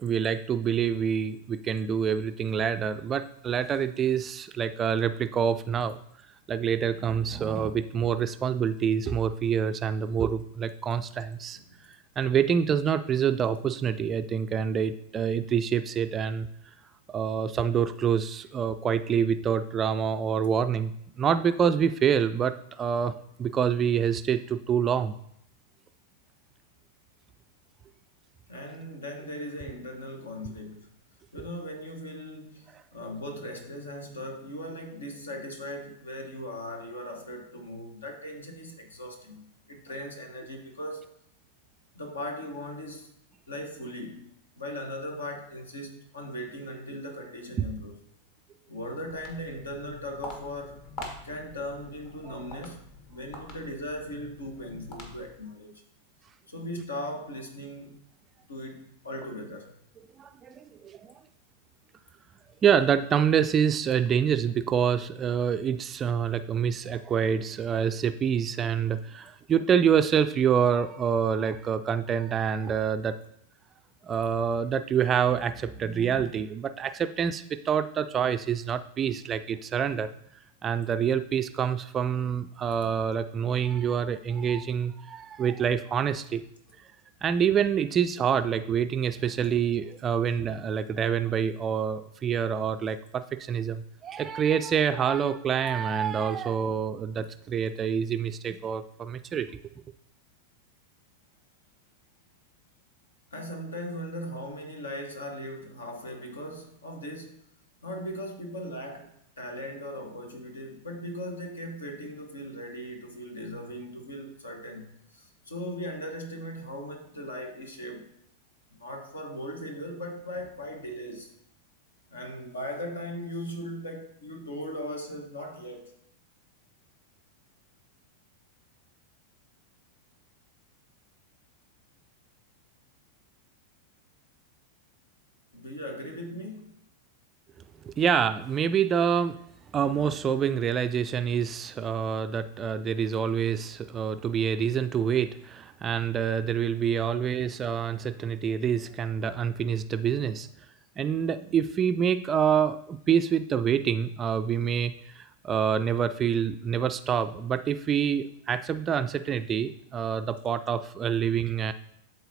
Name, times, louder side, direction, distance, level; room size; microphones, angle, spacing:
voice 1, 0.0-6.0 6.5-11.6 12.2-16.5 17.1-23.1 23.4-25.1 47.6-47.7 60.2-61.1 62.6-73.1 74.0-80.1 80.6-86.4 87.2-99.5 137.8-139.4 139.7-150.5 151.0-161.7, right 7 dB, 25° right, 0.3 m, -26 dB
voice 2, 28.5-30.9 31.3-41.1 41.9-43.1 43.5-48.0 48.7-50.8 51.2-55.8 56.5-58.0 58.5-59.8 103.3-107.4 107.8-118.1 118.7-121.3 122.1-126.0 135.5-136.7, equal, 75° left, 1.2 m, -38 dB
Walk footsteps, 49.0-55.5, left 2 dB, 45° left, 1.4 m, -45 dB
11.5 x 4.0 x 2.7 m
figure-of-eight pair, 90°, 0 cm